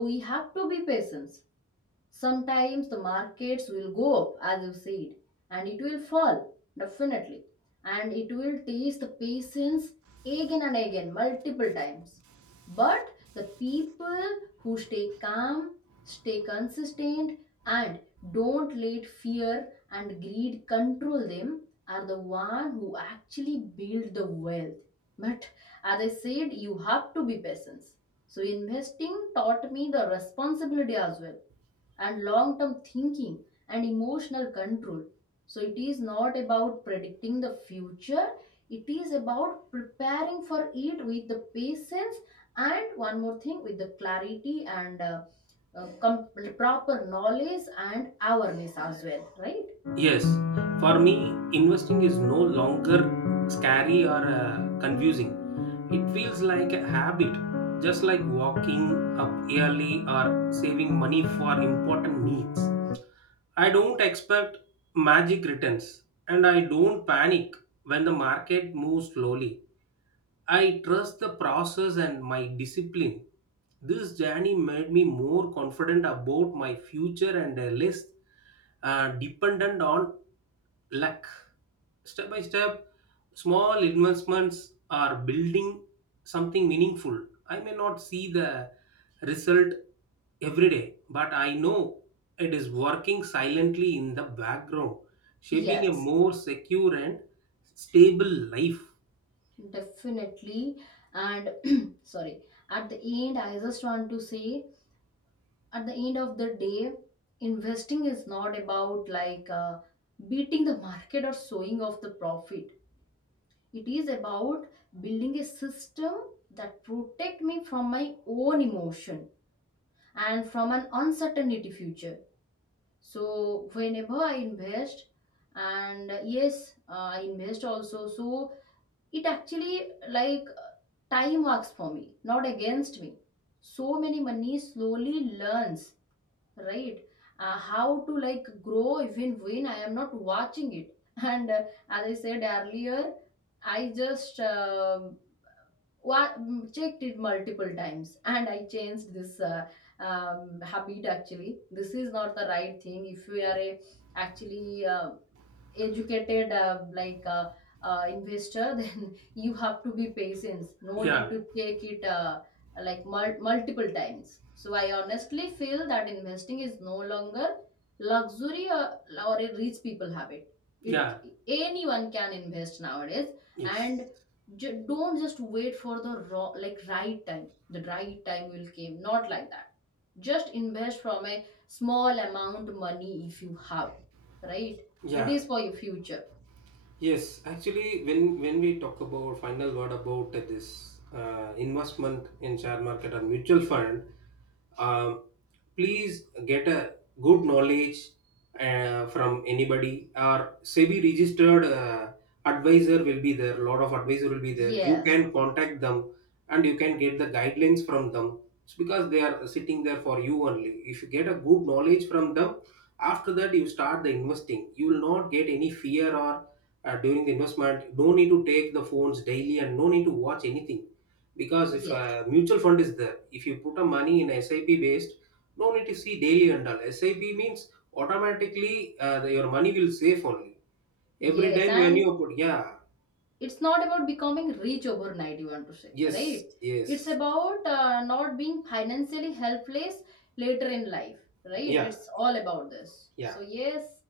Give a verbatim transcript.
we have to be patient. Sometimes the markets will go up, as you said, and it will fall, definitely. And it will taste the patience again and again, multiple times. But the people who stay calm, stay consistent, and don't let fear and greed control them are the one who actually build the wealth. But as I said, you have to be patient. So investing taught me the responsibility as well, and long term thinking and emotional control. So it is not about predicting the future, it is about preparing for it with the patience, and one more thing, with the clarity and uh, uh, com- proper knowledge and awareness as well, right? Yes, for me, investing is no longer scary or uh, confusing. It feels like a habit, just like walking up early or saving money for important needs. I don't expect magic returns, and I don't panic when the market moves slowly. I trust the process and my discipline. This journey made me more confident about my future and uh, less uh, dependent on luck. Step by step, small investments are building something meaningful. I may not see the result every day, but I know it is working silently in the background, shaping a Yes. more secure and stable life. Definitely. And sorry, at the end, I just want to say, at the end of the day, investing is not about like uh, beating the market or showing off the profit. It is about building a system that protect me from my own emotion and from an uncertainty future. So whenever I invest, and uh, yes, uh, I invest also, so it actually like time works for me, not against me. So many money slowly learns, right, uh, how to like grow even when I am not watching it. And uh, as I said earlier, I just um wa- checked it multiple times, and I changed this uh, um, habit. Actually, this is not the right thing. If you are a actually uh, educated uh, like uh, uh, investor, then you have to be patient, no need Yeah, to take it uh, like mul- multiple times. So I honestly feel that investing is no longer luxury or, or a rich people habit. It, yeah, anyone can invest nowadays. And yes. ju- don't just wait for the raw like right time. The right time will came, not like that. Just invest from a small amount money if you have, right? It Yeah. is for your future. Yes, actually, when when we talk about final word about this uh, investment in share market or mutual fund, um, please get a good knowledge uh, from anybody, or SEBI registered uh, advisor will be there. A lot of advisor will be there. You Yes. can contact them and you can get the guidelines from them. It's because they are sitting there for you only. If you get a good knowledge from them, after that you start the investing. You will not get any fear or uh, during the investment. No need to take the phones daily and no need to watch anything, because if Yes. a mutual fund is there, if you put a money in SIP based, no need to see daily and all. SIP means automatically uh, the, your money will save only every Yes. time when And you put. Yeah. it's not about becoming rich overnight, you want to say, Yes, right? It's yes. about uh, not being financially helpless later in life, right? Yeah, It's all about this. yeah. So yes,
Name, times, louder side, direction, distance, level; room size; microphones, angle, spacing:
voice 1, 0.0-1.3 2.2-5.1 5.5-6.5 6.8-7.4 7.8-9.9 10.2-12.0 12.7-13.1 13.3-15.7 16.1-17.4 17.6-21.6 21.9-24.7 25.2-27.8 28.3-31.4 32.0-33.4 33.7-35.0 35.5-38.4 38.7-42.2 42.5-45.2 45.7-49.7 95.5-95.8 99.6-102.4 102.7-104.6 105.7-107.0 107.4-109.8 110.2-112.6 113.7-114.7 114.9-119.2 120.1-122.2 123.1-124.9 125.5-128.5 129.1-130.7 131.1-133.1 133.6-135.9 136.6-137.0 137.4-140.8 141.2-143.1 143.6-145.1 146.0-153.8 154.1-155.2 155.7-157.5 157.8-162.4 162.7-164.2 164.6-167.5 168.0-170.4 170.8-171.0 171.5-173.3 173.6-174.1 174.5-179.6 180.2-181.5 181.8-183.9 184.4-184.7 185.1-186.2 204.5-205.0 221.7-222.0 231.2-232.0 233.4-236.4 236.9-241.1 241.4-243.0 243.3-243.8, left 1 dB, 20° left, 1.4 m, -31 dB
sound 1, 49.9-63.0, left 6 dB, 60° left, 0.3 m, -29 dB
voice 2, 50.0-50.3 50.8-53.1 53.5-55.3 55.9-57.4 57.7-60.4 60.6-62.7 63.6-64.6 64.9-66.0 66.3-67.5 67.9-69.5 70.5-73.2 73.8-78.0 78.8-80.1 80.9-81.4 82.2-82.8 83.4-85.8 86.3-88.7 89.2-89.8 90.4-91.9 92.4-94.9 95.4-97.2 97.9-98.8 161.0-161.3 170.9-171.2 173.6-173.7 185.0-185.3 187.0-194.0 194.8-195.2 195.8-198.1 198.5-202.1 202.4-206.0 206.5-208.3 208.8-212.6 213.0-216.4 216.8-220.8 221.4-225.1 225.6-227.6 227.9-230.5 231.2-232.8 235.9-236.2 236.6-236.9 241.7-241.9 243.2-243.4, right 5 dB, 70° right, 0.5 m, -25 dB
4.2 x 2.2 x 2.7 m
head